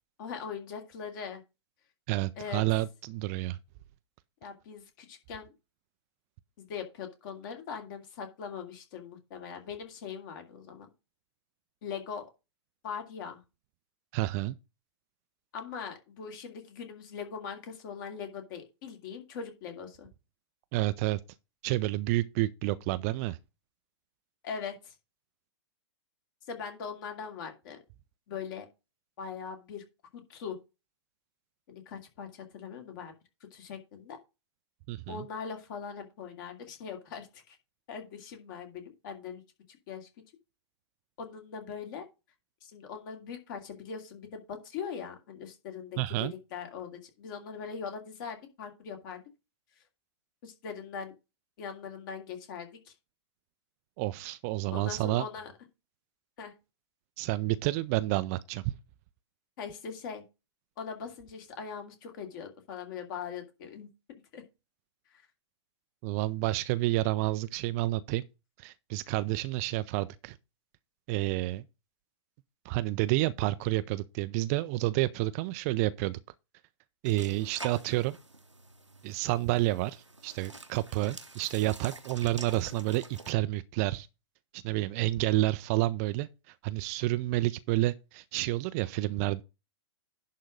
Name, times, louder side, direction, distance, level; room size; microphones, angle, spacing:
voice 1, 0.2-1.4 2.4-2.6 4.4-5.5 6.6-10.9 11.8-12.3 12.8-13.4 15.5-20.1 24.4-24.9 26.5-27.8 28.3-28.7 29.2-29.8 30.1-30.6 31.7-33.1 33.5-34.2 35.1-37.6 37.9-39.4 39.7-40.1 41.2-42.0 42.6-49.2 50.4-51.1 51.6-52.9 54.7-55.5 56.4-56.5 59.6-60.2 60.8-63.9 64.3-64.4 65.1-65.2, left 6 dB, 45° left, 2.4 m, -41 dB
voice 2, 2.1-3.6 14.1-14.6 20.7-21.2 21.6-23.4 34.9-35.3 46.0-46.3 54.0-55.2 57.2-58.7 66.0-68.2 68.6-70.4 71.1-71.6 72.6-76.2 77.0-78.2 79.0-84.1 84.5-89.4, right 17 dB, 30° right, 0.5 m, -29 dB
sound 1, 77.1-83.3, right 3 dB, 90° right, 1.1 m, -47 dB
11.0 x 3.7 x 6.3 m
figure-of-eight pair, 110°, 15 cm